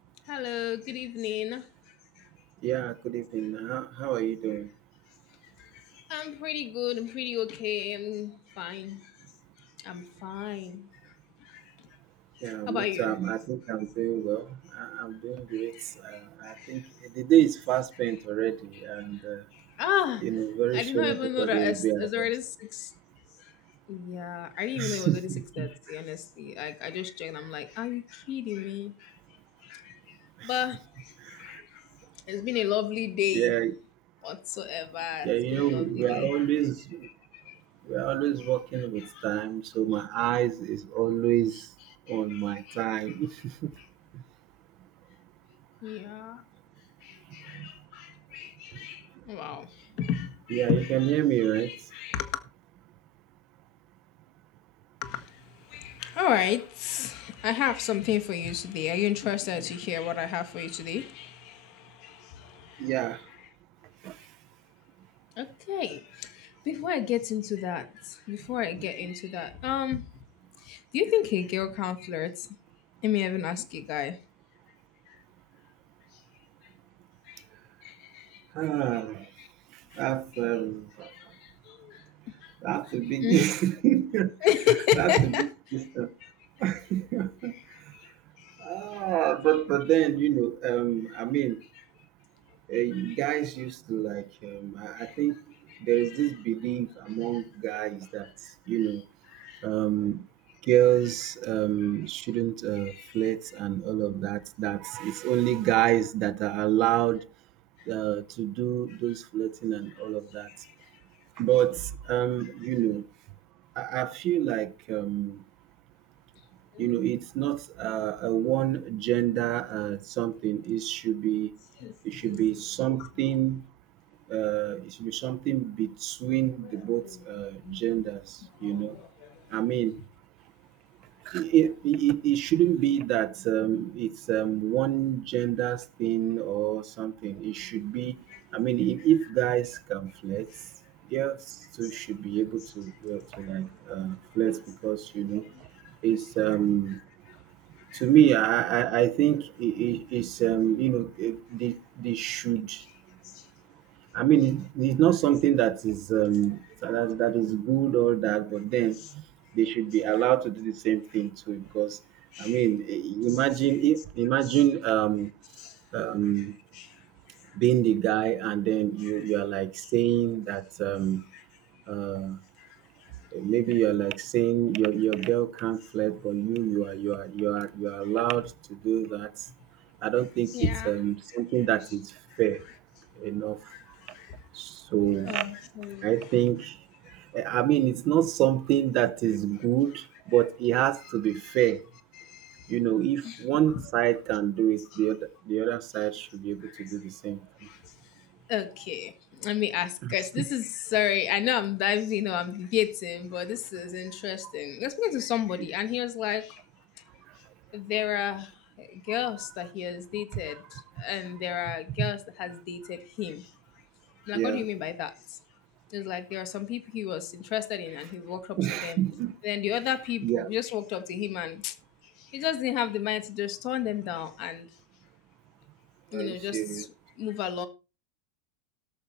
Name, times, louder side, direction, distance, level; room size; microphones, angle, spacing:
voice 1, 0.3-1.6 6.1-9.1 9.8-10.9 11.4-11.6 12.4-13.2 15.5-15.9 16.1-16.2 16.4-16.7 19.8-20.2 20.7-22.9 23.9-25.3 25.5-29.1 29.6-29.9 30.4-31.8 32.3-33.6 34.2-36.5 37.4-37.5 38.4-38.5 39.0-39.3 42.1-43.2 45.8-46.4 47.0-49.7 50.0-51.1 51.5-52.4 55.0-55.3 55.7-63.0 65.4-70.1 70.6-72.5 73.0-74.2 77.3-77.4 77.8-78.4 79.4-79.5 80.3-80.4 81.0-81.3 81.7-82.0 82.4-82.5 83.2-83.4 84.4-85.4 86.2-86.3 87.5-87.6 88.4-89.0 92.9-93.2 94.9-95.2 95.9-96.3 97.3-97.4 98.8-98.9 99.3-99.6 102.8-103.3 110.5-110.6 116.7-116.9 121.8-121.9 122.2-122.4 122.9-123.1 127.0-127.8 128.6-129.4 138.3-138.4 140.5-140.6 143.4-143.5 147.9-148.0 153.3-153.4 162.3-162.6 165.6-165.7 166.4-166.5 166.7-166.9 169.1-169.3 171.3-171.4 172.6-172.7 180.5-180.9 183.7-184.3 185.2-186.1 191.4-191.6 192.2-192.5 193.2-193.4 193.7-193.8 194.9-195.1 196.6-196.9 197.6-197.8 198.5-206.6 207.7-208.5 208.8-213.4 214.3-215.1 215.9-219.0 219.4-221.7 222.3-224.7 226.1-226.9 227.2-227.7, left 11 dB, 55° left, 1.5 m, -32 dB
voice 2, 2.6-4.7 12.4-15.7 16.0-19.4 20.2-22.3 24.8-25.7 30.4-30.5 33.3-33.7 35.2-37.1 37.8-41.7 42.1-43.7 47.5-47.7 50.5-51.8 62.8-63.2 64.0-64.1 78.5-79.2 80.0-81.1 82.6-84.3 84.9-85.5 85.7-86.1 86.6-87.5 88.6-91.6 92.7-95.4 95.8-98.3 98.7-99.0 99.6-100.3 100.7-107.2 107.9-110.5 111.4-113.0 113.8-115.4 116.8-121.5 122.0-123.6 124.3-129.0 129.5-130.0 131.3-138.1 138.5-140.5 141.1-141.4 141.8-145.4 146.0-147.0 147.9-152.8 154.1-159.2 159.5-162.0 162.4-165.3 165.9-166.6 167.6-171.2 171.9-172.4 173.3-179.3 180.0-182.1 182.4-182.6 183.2-183.6 184.5-185.5 186.0-186.8 187.3-191.8 192.7-197.4 212.0-212.1 214.3-214.6 218.6-219.3 220.2-220.5 226.1-226.9, right 13 dB, 50° right, 0.9 m, -27 dB
17.0 x 6.7 x 4.3 m
hypercardioid pair, 90°, 0 cm